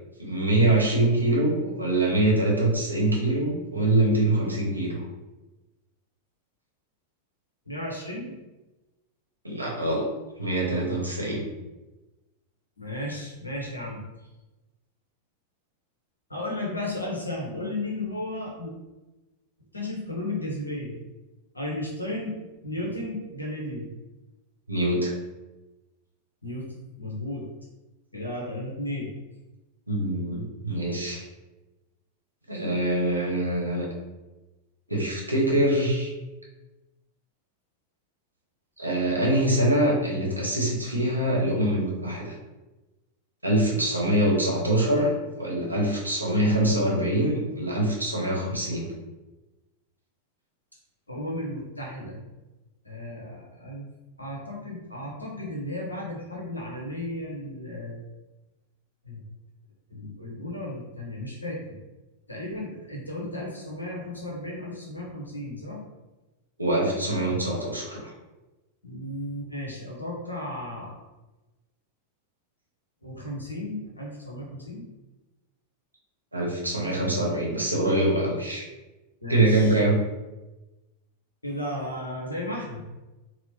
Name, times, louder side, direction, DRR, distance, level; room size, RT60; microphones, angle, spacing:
voice 1, 0.2-5.0 9.4-10.0 10.4-11.5 24.7-25.1 29.9-31.2 32.5-33.9 34.9-36.1 38.8-42.3 43.4-45.1 45.4-48.9 66.6-68.1 76.3-78.6 79.3-80.0, right 1 dB, 85° right, -3 dB, 0.9 m, -24 dB
voice 2, 7.7-8.3 12.8-14.0 16.3-18.7 19.7-21.0 21.5-22.4 22.6-23.9 26.4-27.5 28.1-29.1 51.1-52.2 52.8-53.9 54.2-58.0 59.0-59.2 59.9-61.8 62.3-65.8 68.8-70.9 73.0-74.9 79.2-79.8 81.4-82.8, left 1 dB, 85° left, -2 dB, 0.8 m, -34 dB
4.1 x 2.1 x 2.9 m, 1.1 s
figure-of-eight pair, 90°, 0 cm